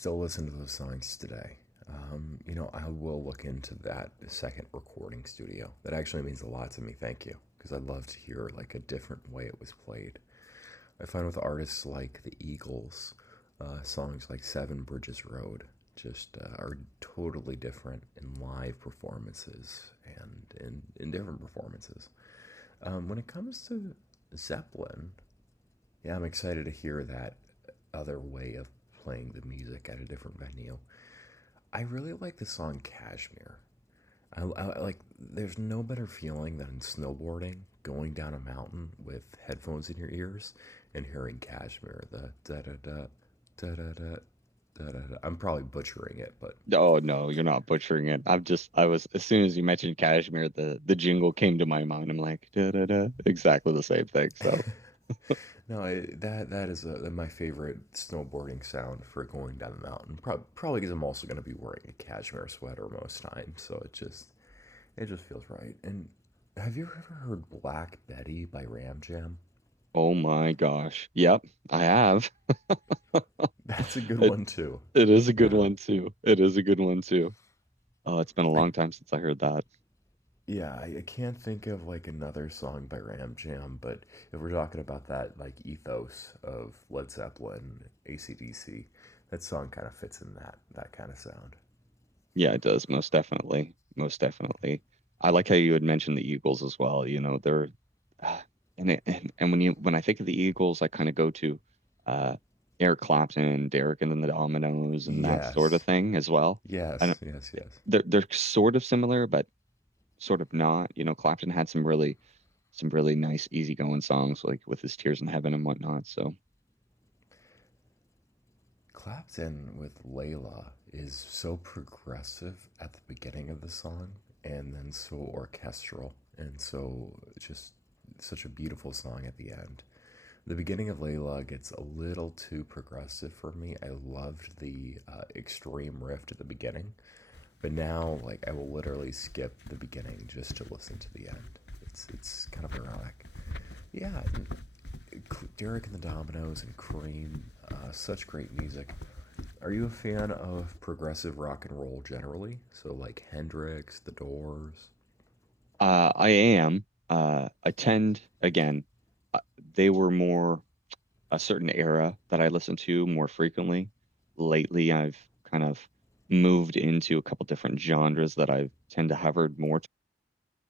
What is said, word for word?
still listen to those songs today. Um, you know, I will look into that second recording studio. That actually means a lot to me. Thank you. Because I'd love to hear like a different way it was played. I find with artists like the Eagles, uh, songs like Seven Bridges Road just uh, are totally different in live performances and in, in different performances. Um, when it comes to Zeppelin, yeah, I'm excited to hear that other way of playing the music at a different venue. I really like the song Kashmir. I, I like. There's no better feeling than snowboarding, going down a mountain with headphones in your ears and hearing Kashmir. The da da da da da da da da. I'm probably butchering it, but oh no, you're not butchering it. I've just. I was as soon as you mentioned Kashmir, the the jingle came to my mind. I'm like da da da. Exactly the same thing. So. No, I, that that is a, my favorite snowboarding sound for going down the mountain. Pro- probably because I'm also going to be wearing a cashmere sweater most times, so it just it just feels right. And have you ever heard Black Betty by Ram Jam? Oh my gosh, yep, I have. That's a good it, one too. It is a good yeah. one too. It is a good one too. Oh, it's been a long time since I heard that. Yeah, I, I can't think of like another song by Ram Jam, but if we're talking about that like ethos of Led Zeppelin, A C D C, that song kind of fits in that that kind of sound. Yeah, it does, most definitely, most definitely. I like how you had mentioned the Eagles as well. You know, they're and it, and and when you when I think of the Eagles, I kind of go to uh, Eric Clapton, Derek and the Dominoes, and yes. that sort of thing as well. Yes, yes, yes. They're they're sort of similar, but sort of not. You know, Clapton had some really some really nice easygoing songs like with his Tears in Heaven and whatnot. So Clapton with Layla is so progressive at the beginning of the song and then so orchestral and so just such a beautiful song at the end. The beginning of Layla gets a little too progressive for me. I loved the uh, extreme riff at the beginning. But now, like, I will literally skip the beginning just to listen to the end. It's it's kind of ironic. Yeah, Derek and the Dominoes and Cream, uh, such great music. Are you a fan of progressive rock and roll generally? So, like Hendrix, The Doors? Uh, I am. Uh, I tend, again, uh, they were more a certain era that I listen to more frequently. Lately, I've kind of moved into a couple different genres that I tend to hover more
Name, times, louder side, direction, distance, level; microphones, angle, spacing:
voice 1, 0.0-1.6 1.9-7.4 7.6-15.7 16.0-24.0 24.3-25.1 26.0-27.3 27.9-28.7 28.9-31.4 31.7-33.6 34.3-43.1 43.6-44.2 44.8-46.6 54.4-54.9 55.2-66.1 66.6-69.4 73.7-74.9 75.4-75.6 78.5-78.7 80.5-91.5 105.0-105.9 106.6-107.8 118.9-124.2 124.4-127.7 128.2-129.8 130.0-141.5 141.9-144.5 145.1-149.3 149.6-154.9, left 1 dB, 15° left, 3.7 m, -39 dB
voice 2, 46.7-54.6 69.9-71.4 71.7-72.8 73.1-73.5 73.8-74.0 74.2-74.3 75.0-77.3 78.1-79.6 92.4-94.8 95.2-97.7 98.2-98.4 98.8-101.6 102.1-102.4 102.8-106.6 107.0-107.1 107.9-109.4 110.2-112.1 112.8-116.4 155.8-156.8 157.1-158.8 159.3-159.4 159.8-160.6 161.3-163.9 164.4-165.2 165.5-165.9 166.3-169.9, right 1 dB, 40° right, 1.7 m, -26 dB
sound 1, 137.3-150.8, left 1 dB, 85° left, 7.3 m, -43 dB
head